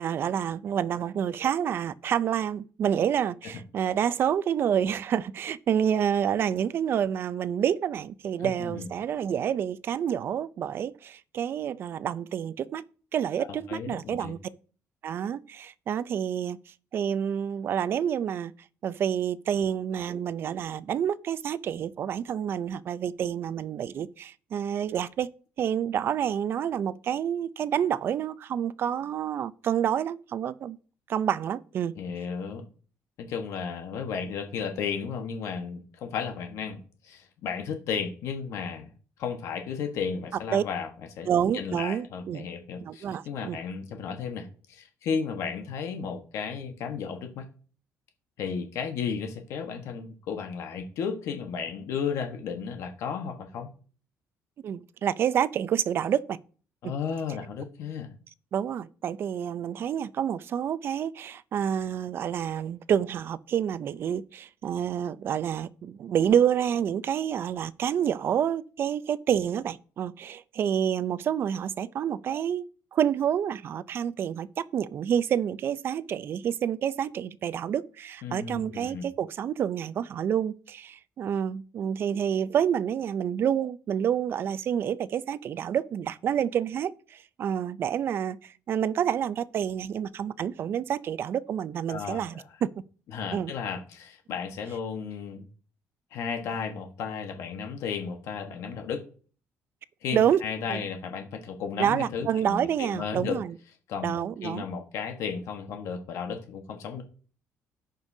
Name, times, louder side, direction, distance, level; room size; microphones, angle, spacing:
voice 1, 0.0-12.8 13.1-14.4 15.0-16.6 16.9-18.5 18.8-25.3 25.6-30.8 31.1-31.9 40.5-40.6 41.3-42.5 42.9-43.6 54.6-56.4 58.5-72.6 72.9-92.7 93.3-93.5 100.1-100.4 100.7-100.8 101.8-103.5 104.0-104.6, right 9 dB, 45° right, 0.4 m, -28 dB
voice 2, 8.4-8.9 13.5-14.3 31.9-32.6 33.2-38.9 39.2-40.9 41.2-47.5 48.4-53.7 56.8-58.1 78.2-79.0 91.9-92.4 93.1-95.5 96.1-99.0 100.0-103.4 103.9-107.0, left 6 dB, 70° left, 1.2 m, -34 dB
14.0 x 5.3 x 2.7 m
cardioid pair, 135°, 5 cm